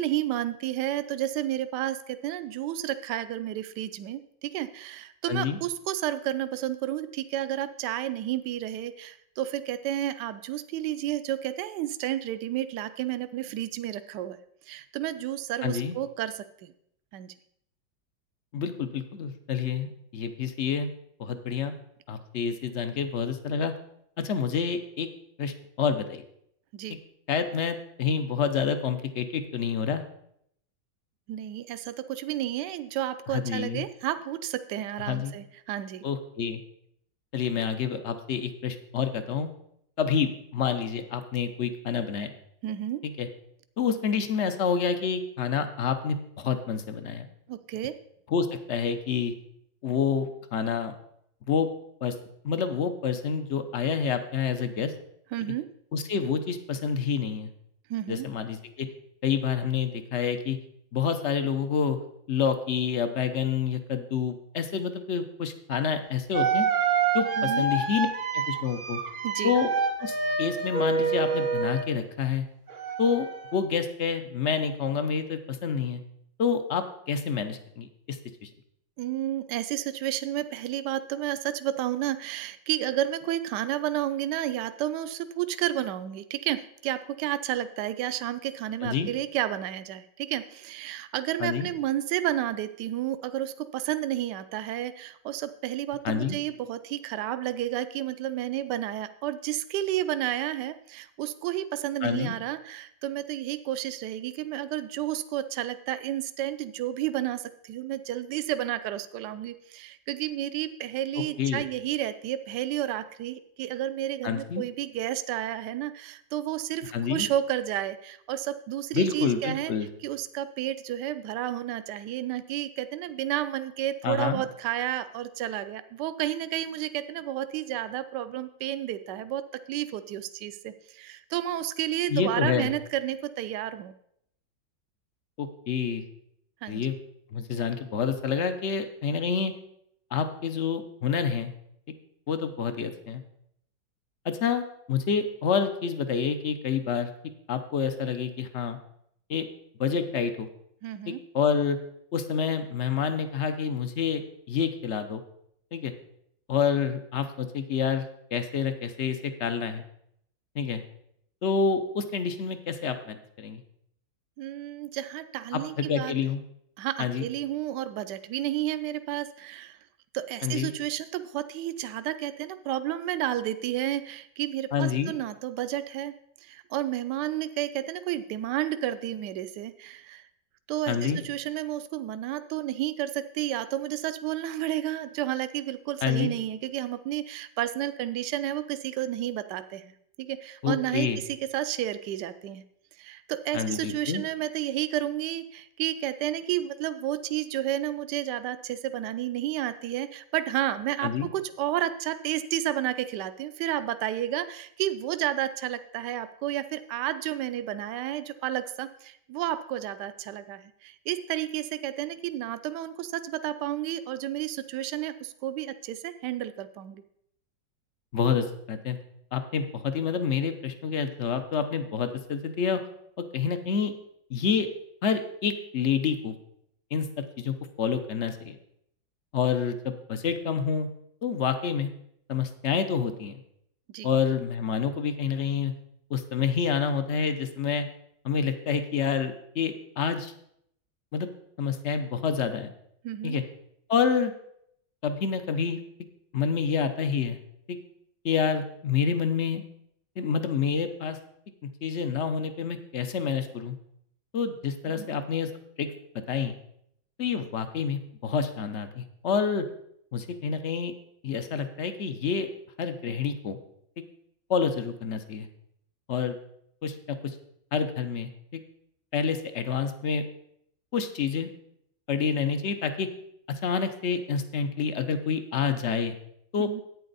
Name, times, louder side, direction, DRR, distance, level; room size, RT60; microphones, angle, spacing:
voice 1, 0.0-14.4 14.7-16.7 17.1-17.3 26.7-27.0 31.3-36.0 42.6-43.0 47.5-48.0 55.3-55.7 57.9-58.3 67.4-67.6 69.2-69.6 79.0-119.7 120.0-133.9 136.6-136.9 150.8-151.2 164.4-166.1 166.8-169.8 170.1-176.1 176.4-180.2 180.7-192.6 193.0-217.0 233.9-234.1 243.0-243.4 254.9-255.1 276.6-276.8, right 13 dB, 70° right, 12 dB, 1.2 m, -31 dB
voice 2, 5.3-5.6 15.6-15.9 18.5-20.9 21.2-21.7 22.1-23.7 24.2-25.1 25.4-26.2 27.3-30.0 33.3-33.8 35.1-35.3 36.0-36.6 37.3-39.5 40.0-42.3 43.0-43.3 43.8-47.3 48.3-49.3 49.8-50.9 51.5-51.7 52.0-52.2 52.4-54.9 55.9-57.5 58.1-58.9 59.2-60.6 60.9-62.0 62.3-66.7 67.1-68.1 68.3-69.0 69.4-69.7 70.0-72.5 73.0-76.0 76.4-78.5 88.8-89.1 91.4-91.7 96.0-96.4 102.0-102.3 111.4-111.6 114.2-114.6 116.9-117.3 118.9-119.9 124.0-124.4 132.1-132.7 135.4-136.0 136.7-137.0 137.3-139.5 140.1-141.5 142.3-143.2 144.2-147.1 147.5-148.8 149.3-149.5 149.8-150.5 151.1-151.8 152.1-154.2 154.5-155.2 155.7-155.9 156.5-158.0 158.3-159.8 160.6-160.8 161.4-163.6 165.5-166.4 167.0-167.3 170.4-170.7 174.7-175.1 180.9-181.2 186.0-186.3 190.6-191.2 193.5-194.2 201.0-201.3 218.1-219.0 219.3-222.8 223.3-223.9 224.3-224.7 225.0-226.3 226.9-227.1 227.4-228.6 229.3-230.9 231.2-231.9 232.3-233.4 234.0-235.7 236.1-237.9 238.2-240.3 241.1-241.3 241.6-242.7 243.2-243.4 243.9-244.3 245.0-245.8 246.3-247.4 247.7-247.8 248.2-249.6 250.2-251.2 251.6-253.8 254.3-255.5 255.8-255.9 256.1-256.5 257.2-259.7 260.1-260.9 261.2-262.5 262.8-263.6 264.5-265.5 266.1-266.4 266.8-267.4 267.7-268.6 269.1-270.2 270.9-271.5 272.1-273.1 273.5-276.2 276.5-276.7, left 6 dB, 60° left, 9 dB, 0.7 m, -28 dB
sound 1, 65.7-65.8 66.3-72.0 72.7-73.6, right 5 dB, 50° right, 0.6 m, -27 dB
11.0 x 8.8 x 4.0 m, 0.72 s
omnidirectional pair, 2.1 m